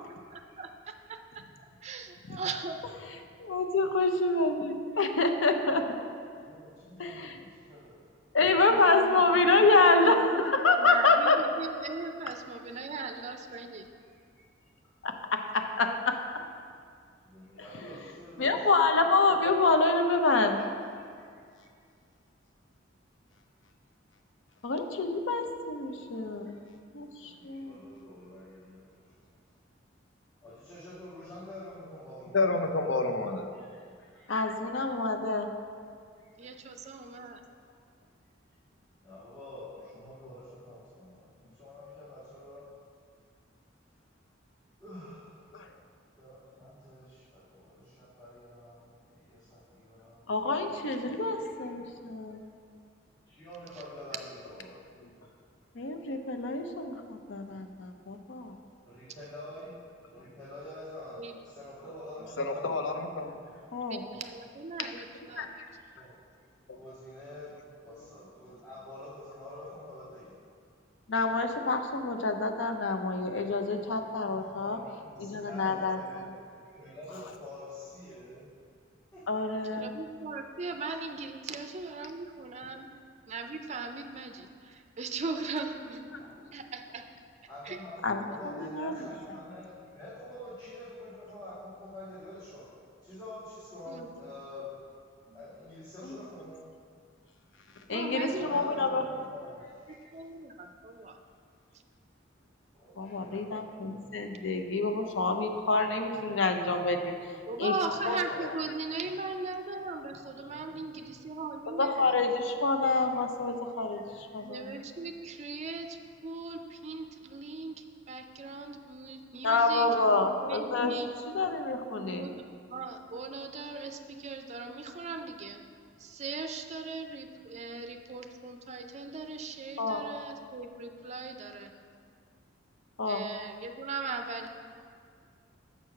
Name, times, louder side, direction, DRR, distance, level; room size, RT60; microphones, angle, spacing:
voice 1, 0.3-1.2 1.8-2.8 8.7-9.2 10.0-10.5 10.8-13.9 36.4-37.4 61.2-61.4 63.8-65.5 79.7-82.9 83.3-86.0 86.5-87.1 87.6-87.8 93.9-94.1 95.3-95.5 97.9-98.5 99.9-101.2 107.5-112.1 114.4-121.1 122.0-122.3 122.7-125.6 126.0-131.7 133.0-134.5, right 3 dB, 35° right, 6 dB, 0.5 m, -39 dB
voice 2, 3.4-5.8 7.0-7.4 8.3-11.5 15.0-16.2 17.6-18.1 18.4-20.6 24.6-26.5 26.9-27.8 32.3-33.5 34.3-35.5 40.2-40.3 45.5-45.7 50.3-52.4 55.7-58.5 62.4-63.4 63.7-64.0 64.8-65.0 65.4-65.5 71.1-74.8 75.2-76.0 76.3-76.4 77.1-77.3 79.3-80.0 88.0-89.4 96.0-96.3 97.9-99.1 103.0-107.1 107.6-108.6 111.7-114.0 114.3-114.7 119.4-121.0 121.3-122.3 129.8-130.0 133.0-133.2, left 3 dB, 75° left, 6 dB, 0.6 m, -27 dB
voice 3, 6.3-8.0 14.0-14.1 17.2-18.6 21.2-21.3 27.2-29.1 30.4-32.6 33.5-34.3 36.2-36.3 39.0-42.7 44.8-45.6 46.2-50.8 51.1-51.5 53.3-54.8 58.9-59.8 60.1-62.7 63.4-63.9 65.7-66.1 66.8-67.5 67.8-70.4 73.6-73.9 74.3-76.2 76.5-78.5 79.1-79.2 86.2-86.4 87.5-88.0 88.3-92.6 93.0-94.7 95.3-96.7 98.4-99.9 102.7-104.0 106.1-106.4 108.9-109.1 110.4-111.1 113.1-113.2 113.9-114.7, left 1 dB, 20° left, -14 dB, 1.7 m, -47 dB
6.7 x 4.7 x 5.8 m, 2.2 s
head